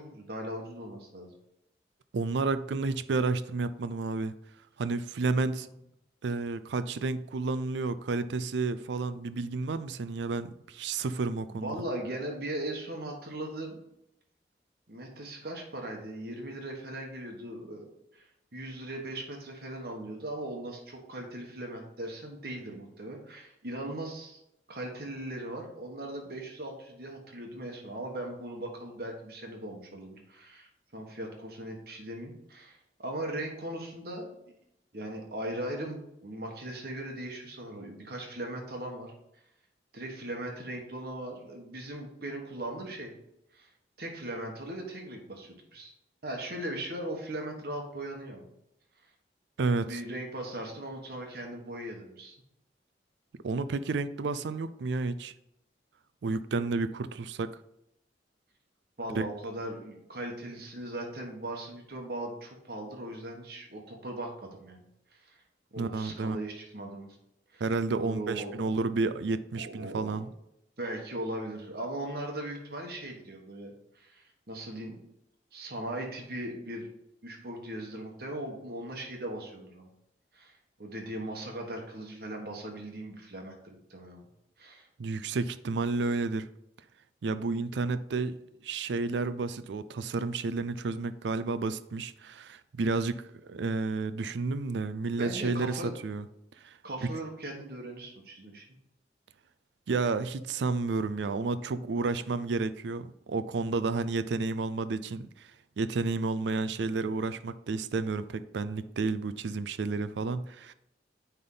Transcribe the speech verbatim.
çok ucuz. Hala ucuz olması lazım. Onlar hakkında hiçbir araştırma yapmadım abi. Hani filament e, kaç renk kullanılıyor, kalitesi falan bir bilgin var mı senin ya? Ben hiç sıfırım o konuda. Vallahi gene bir en son hatırladığım metresi kaç paraydı? yirmi liraya falan geliyordu. yüz liraya beş metre falan alınıyordu ama o nasıl çok kaliteli filament dersen değildir muhtemelen. İnanılmaz kalitelileri var. Onlar da beş yüz altı yüz diye hatırlıyordum en son. Ama ben bunu bakalı belki bir sene de olmuş olabilir. Şu an fiyat konusunda net bir şey demeyeyim. Ama renk konusunda yani ayrı ayrı makinesine göre değişiyor sanırım. Birkaç filament alan var. Direkt filamentin renkli olan var. Bizim benim kullandığım şey tek filament oluyor ve tek renk basıyorduk biz. Ha şöyle bir şey var, o filament rahat boyanıyor. Evet. Bir renk basarsın onu sonra kendi boyayabilirsin. Onu peki renkli basan yok mu ya hiç? O yükten de bir kurtulsak. Vallahi o Direkt kadar kalitelisini zaten varsa büyük ihtimal bağlı çok pahalıdır. O yüzden hiç o topa bakmadım yani. O ha, değil mi? skalaya hiç çıkmadım. Herhalde on beş bin O, olur, bir yetmiş bin o falan. belki olabilir. Ama onlar da büyük ihtimalle şey diyor böyle nasıl diyeyim sanayi tipi bir üç boyutlu yazıdır muhtemelen. O, onunla şeyi de basıyordur ama. O dediği masa kadar kılıcı falan basabildiğim bir filamenttir muhtemelen. Yüksek ihtimalle öyledir. Ya bu internette şeyler basit. O tasarım şeylerini çözmek galiba basitmiş. Birazcık eee, düşündüm de millet Bence şeyleri kafa satıyor. kafa Üç, yorup kendin de öğrenirsin o çizim işini. ya hiç sanmıyorum ya. Ona çok uğraşmam gerekiyor. O konuda da hani yeteneğim olmadığı için yeteneğim olmayan şeylere uğraşmak da istemiyorum. Pek benlik değil bu çizim şeyleri falan.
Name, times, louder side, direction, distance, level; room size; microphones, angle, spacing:
voice 1, 0.0-1.3 5.5-5.7 11.5-13.8 14.9-17.9 18.1-18.2 18.5-24.4 24.7-34.4 34.9-39.1 39.9-43.1 43.5-43.7 44.0-45.9 46.2-48.5 49.7-52.4 59.0-64.8 65.1-65.4 65.7-67.2 67.5-67.6 67.9-68.8 69.5-70.2 70.8-75.0 75.5-76.9 77.2-79.9 80.3-84.2 84.6-84.9 95.2-95.9 96.8-98.6, right 1 dB, 60° right, 1.2 m, -39 dB
voice 2, 2.1-4.3 4.8-5.7 6.2-11.8 49.6-50.0 53.4-55.3 56.2-57.5 59.1-59.3 65.8-66.4 67.6-70.3 85.0-86.5 87.2-88.3 88.6-93.2 93.5-96.3 96.6-97.1 99.9-105.5 105.8-110.7, right 3 dB, 80° right, 0.4 m, -31 dB
9.5 x 3.5 x 3.8 m
head